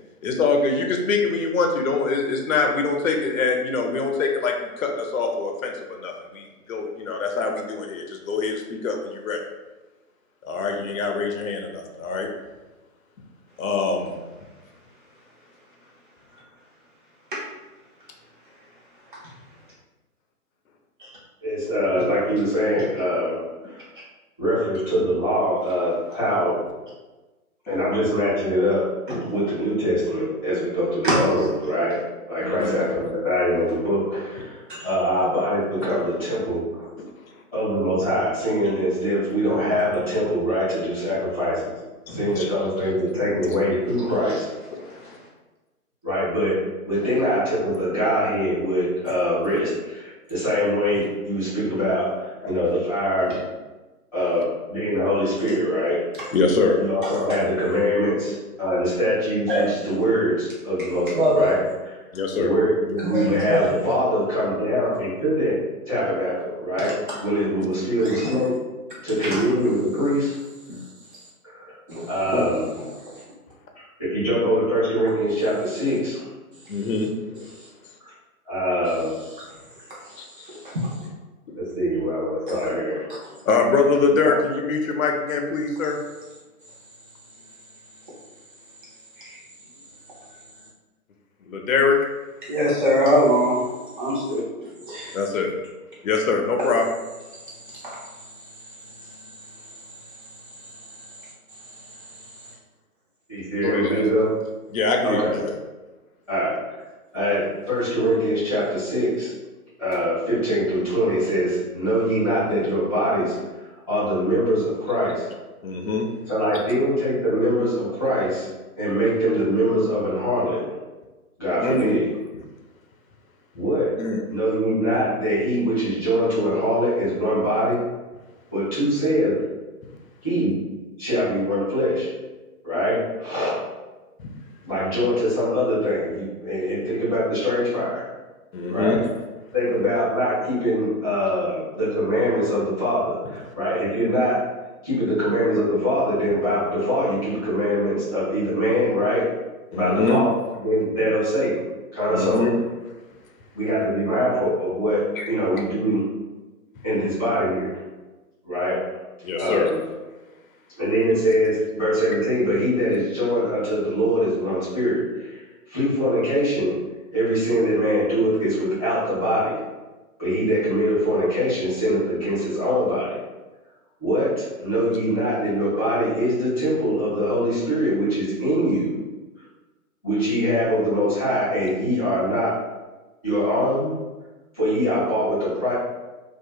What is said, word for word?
It's all good. You can speak it when you want to. Don't. It's not. We don't take it, and you know, we don't take it like you're cutting us off or offensive or nothing. We go. You know, that's how we do it here. Just go ahead and speak up when you're ready. All right. You ain't gotta raise your hand or nothing. All right. Um. It's uh, like you were saying, uh, reference to the law, uh, how, and I'm just matching it up with the New Testament as we go through the Old, right? Like Christ said from the dying of the book, uh, our bodies become the temple of the Most High, seeing as if we don't have a temple, right, to do sacrifices, seeing that those things are taken away through Christ, right? But within our temple, the Godhead would uh, rest. The same way you speak about, you know, the fire uh, being the Holy Spirit, right? Yes, sir. You also have the commandments, uh, the statutes, which is the words of the Most High, right? Yes, sir. Where we have the Father come down into that tabernacle, right? When it was still smoke to commune with the priest. Uh, if you jump over to First Corinthians chapter six, mm-hmm. uh, let's see where I was starting here. Uh, Brother LeDurk, can you mute your mic again, please, sir? LeDurk? Yes, sir. Hold on. I'm still. That's it. Yes, sir. No problem. You still hear me? Yeah, I can hear you. All right. Uh, First Corinthians chapter six. Uh, fifteen through twenty says, know ye not that your bodies are the members of Christ? Mm-hmm. So like they will take the members of Christ and make them the members of an harlot. God forbid. Mm-hmm. What? Mm-hmm. Know ye not that he which is joined to an harlot is one body? But two said, he shall be one flesh. Right? Like joined to some other thing. And, and think about the strange fire. Mm-hmm. Right? Think about not keeping uh, the commandments of the Father, right? If you're not keeping the commandments of the Father, then by default you keep the commandments of either man, right? By mm-hmm. default, then that of Satan. Kind of mm-hmm. something. We have to be mindful of what you know we do in this body here, right? Yes, sir. Um, and then it says, verse seventeen, but he that is joined unto the Lord is one spirit. Flee fornication. Every sin that man doeth is without the body, but he that committeth fornication sinneth against his own body. What? Know ye not that your body is the temple of the Holy Spirit which is in you, which ye have of the Most High, and ye are not your own, for ye are bought with a price.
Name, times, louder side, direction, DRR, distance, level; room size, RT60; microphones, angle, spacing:
voice 1, 0.2-5.7 6.0-9.4 10.4-12.3 13.6-14.1 32.4-32.8 42.1-42.5 44.8-45.2 52.4-52.5 56.3-56.8 62.1-62.5 67.4-67.5 76.7-77.1 80.2-80.3 83.5-86.0 91.5-92.0 95.1-95.5 96.0-96.8 103.6-104.0 104.7-105.5 115.6-116.1 121.6-122.0 124.0-124.2 134.2-134.3 138.5-139.0 149.7-150.2 152.1-152.5 155.2-155.3 159.2-159.7, left 4 dB, 65° left, 2 dB, 0.5 m, -23 dB
voice 2, 21.4-23.4 23.7-23.8 24.4-26.6 27.7-32.0 32.3-36.9 37.5-41.7 42.1-44.5 46.0-53.3 54.1-56.0 56.8-61.6 61.8-61.9 62.4-65.6 65.9-68.5 69.0-70.4 71.4-71.7 72.1-72.6 74.0-76.2 78.4-79.1 81.6-83.0 84.2-84.3 103.3-104.3 105.0-105.3 106.3-106.5 107.1-109.3 109.8-113.3 113.9-115.3 116.3-118.5 118.8-120.6 121.4-122.1 123.5-123.9 124.3-127.8 128.5-129.3 130.2-130.5 131.0-132.1 132.6-133.6 134.6-138.0 138.7-139.0 139.5-144.4 144.8-149.3 149.7-151.6 151.9-152.5 153.5-156.0 156.8-157.7 158.4-158.8 159.3-159.8 160.7-165.4 165.7-166.7 167.1-169.5 170.2-173.1 174.0-178.9 180.0-182.5 183.2-183.9 184.5-185.7, equal, 5° right, -14 dB, 1.2 m, -23 dB
voice 3, 31.0-31.5 34.7-35.0 42.1-42.2 45.0-45.1 57.0-57.1 59.5-59.6 61.1-61.5 63.0-63.7 66.8-66.9 68.0-68.3 69.2-69.4 70.7-70.8 71.9-72.5 73.1-73.2 80.0-80.2 80.4-80.9 89.2-89.4 92.5-95.2, equal, 35° right, -6 dB, 0.7 m, -23 dB
2.7 x 2.2 x 2.4 m, 1.1 s
hypercardioid pair, 160°, 44 cm